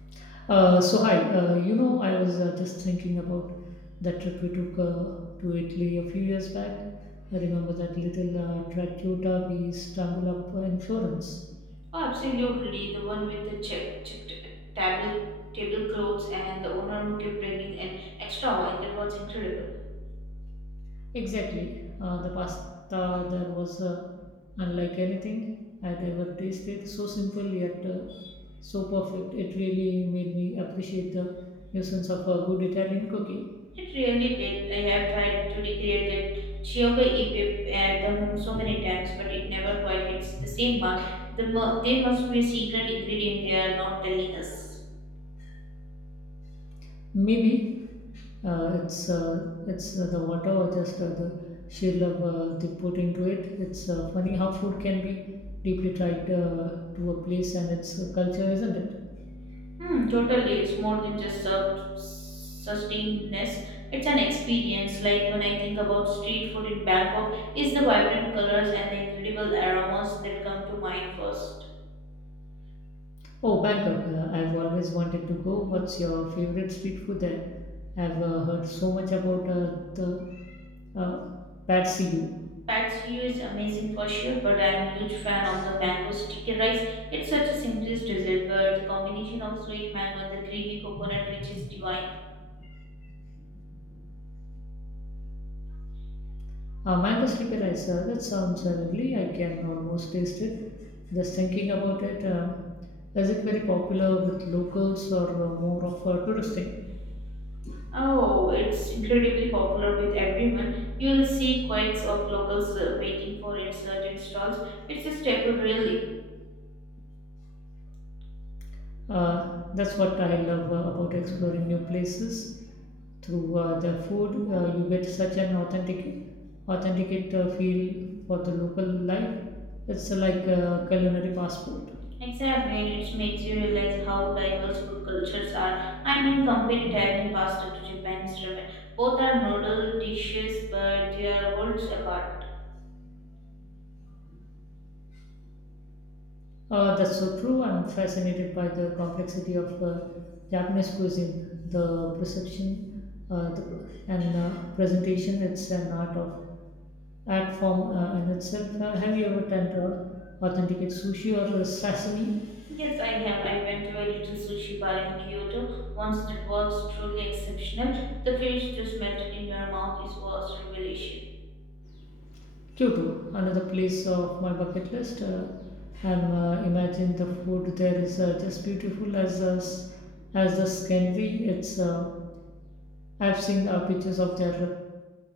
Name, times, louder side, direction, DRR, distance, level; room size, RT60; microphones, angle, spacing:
voice 1, 0.2-3.4 4.0-5.1 5.4-6.7 7.3-11.4 12.2-12.3 21.1-24.0 24.6-25.5 25.8-28.3 28.6-31.3 31.7-33.4 38.6-38.7 47.1-47.6 48.1-51.3 51.7-55.2 55.6-58.8 73.4-77.4 78.0-80.6 80.9-81.2 81.7-82.3 91.0-91.2 91.5-91.7 96.8-100.5 101.1-102.6 103.1-106.7 107.6-107.8 119.1-119.5 119.7-122.4 123.2-126.1 126.7-129.3 129.9-131.8 136.9-137.0 146.7-150.0 150.5-152.8 153.3-153.8 154.1-156.3 157.3-160.0 160.4-162.8 163.4-163.5 172.8-175.5 175.9-180.0 180.3-182.1 183.2-184.7, left 2 dB, 35° left, -1 dB, 0.3 m, -28 dB
voice 2, 11.9-13.3 13.7-13.8 14.8-15.1 15.6-17.1 17.4-17.9 18.4-19.0 19.3-19.5 33.9-35.3 35.8-36.2 36.6-39.1 39.5-40.0 40.6-41.1 41.4-44.4 59.8-61.6 62.7-63.4 64.0-67.2 67.5-70.0 70.4-71.3 82.7-86.7 87.3-90.2 90.5-90.7 91.0-91.4 91.8-92.0 107.9-108.6 108.9-110.7 111.0-114.5 115.2-115.9 132.4-134.7 135.1-137.5 137.8-138.5 139.0-142.2 162.8-165.6 166.0-166.1 166.5-166.7 167.0-167.3 167.6-167.9 168.4-169.9 170.2-170.4 170.7-171.1, equal, 30° right, -3 dB, 1.0 m, -27 dB
4.6 x 2.7 x 4.0 m, 1.3 s
head